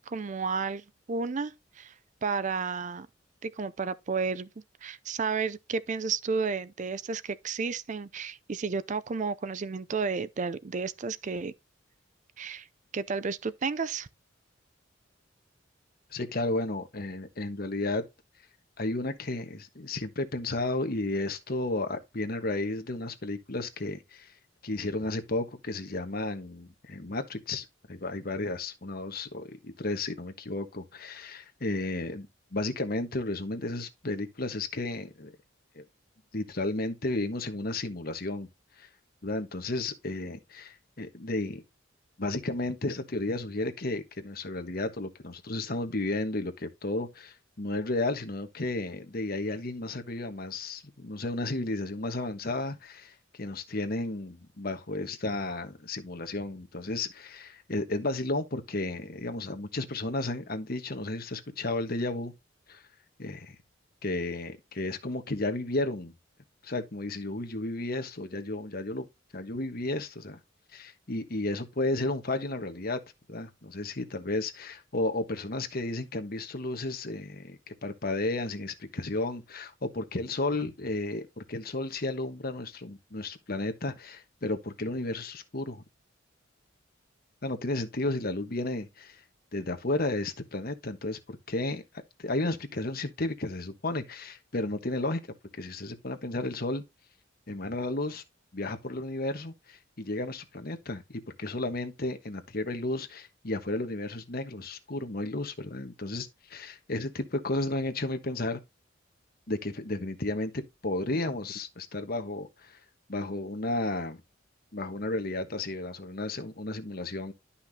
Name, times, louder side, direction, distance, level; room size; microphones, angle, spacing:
voice 1, 0.1-1.9 2.2-3.1 3.4-4.5 4.8-11.5 12.4-12.7 12.9-14.1, right 5 dB, 40° right, 0.5 m, -32 dB
voice 2, 16.1-18.0 18.8-24.3 24.6-35.3 35.7-35.8 36.3-38.5 38.8-38.9 39.2-41.6 42.2-62.3 62.7-62.8 63.2-63.6 64.0-66.1 66.6-69.1 69.3-70.4 70.7-73.0 73.3-85.8 87.4-89.2 89.5-91.8 92.2-95.2 95.5-96.8 97.5-98.2 98.5-108.6 109.5-112.8 113.1-114.2 114.7-117.3, left 2 dB, 50° left, 1.3 m, -33 dB
12.0 x 5.7 x 2.8 m
head